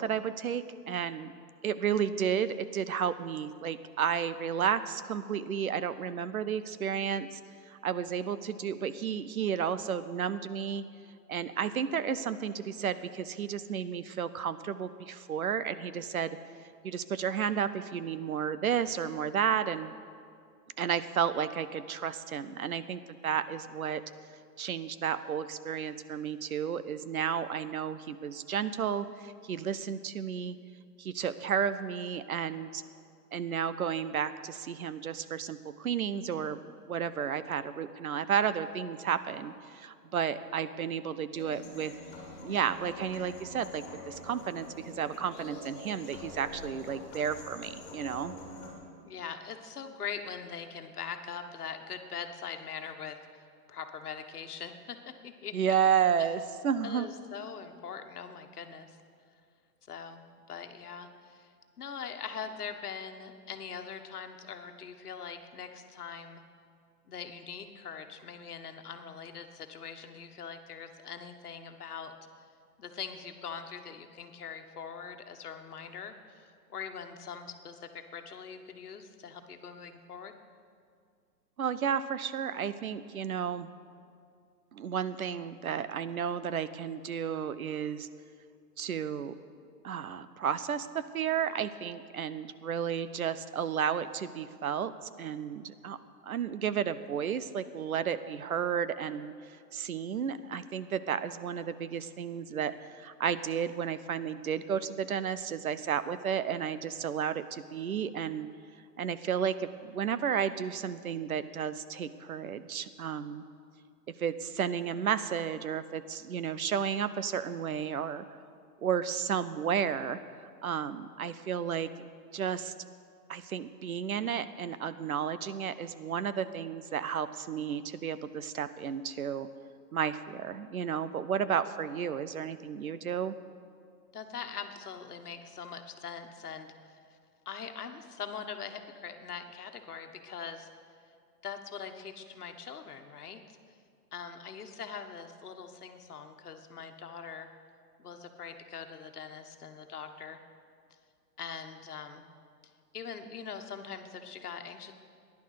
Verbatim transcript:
that I would take, and it really did. It did help me. Like, I relaxed completely. I don't remember the experience. I was able to do, but he he had also numbed me. And I think there is something to be said, because he just made me feel comfortable before, and he just said, you just put your hand up if you need more this or more that, and and I felt like I could trust him. And I think that that is what changed that whole experience for me too, is now I know he was gentle, he listened to me, he took care of me, and and now going back to see him just for simple cleanings or whatever, I've had a root canal, I've had other things happen, but I've been able to do it with, yeah, like kind of like you said, like with this confidence, because I have a confidence in him that he's actually like there for me, you know? Yeah, it's so great when they can back up that good bedside manner with proper medication. You know, Yes. that is so important. Oh my goodness. So, but yeah. No, I, have there been any other times, or do you feel like next time that you need courage, maybe in an unrelated situation, do you feel like there's anything about the things you've gone through that you can carry forward as a reminder, or even some specific ritual you could use to help you moving forward? Well, yeah, for sure. I think, you know, one thing that I know that I can do is to uh, process the fear, I think, and really just allow it to be felt, and, uh, and give it a voice, like let it be heard and seen. I think that that is one of the biggest things that I did when I finally did go to the dentist, is I sat with it and I just allowed it to be. And and I feel like if, whenever I do something that does take courage, um, if it's sending a message, or if it's, you know, showing up a certain way, or or somewhere, um, I feel like just, I think being in it and acknowledging it is one of the things that helps me to be able to step into my fear, you know. But what about for you? Is there anything you do? That that absolutely makes so much sense, and I I'm somewhat of a hypocrite in that category because that's what I teach to my children, right? Um, I used to have this little sing song because my daughter was afraid to go to the dentist and the doctor, and um, even, you know, sometimes if she got anxious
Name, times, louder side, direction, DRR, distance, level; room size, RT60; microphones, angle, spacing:
voice 1, 0.0-1.3 1.6-7.4 7.7-10.8 11.3-16.4 16.8-19.9 20.8-24.0 24.6-30.6 31.0-32.8 33.3-36.6 36.9-41.9 42.4-48.3 55.5-57.1 81.6-83.7 84.7-88.1 88.8-89.3 89.8-94.9 95.2-96.0 96.2-99.3 99.7-108.5 109.0-113.4 114.2-118.2 118.8-120.2 120.6-121.9 122.3-122.7 123.3-129.5 129.9-133.3, right 8 dB, 60° right, 14 dB, 0.7 m, -32 dB
sound 1, 41.4-48.7, left 2 dB, 15° left, 2.6 m, -46 dB
voice 2, 49.0-55.9 56.2-56.3 56.8-59.0 59.9-61.5 61.8-66.4 67.1-72.2 72.8-80.4 134.1-137.0 137.4-140.7 141.4-143.6 144.1-147.5 148.0-150.4 151.4-152.2 152.9-154.9, left 6 dB, 65° left, 7 dB, 1.5 m, -42 dB
15.0 x 11.0 x 6.6 m, 2.2 s
hypercardioid pair, 170°, 49 cm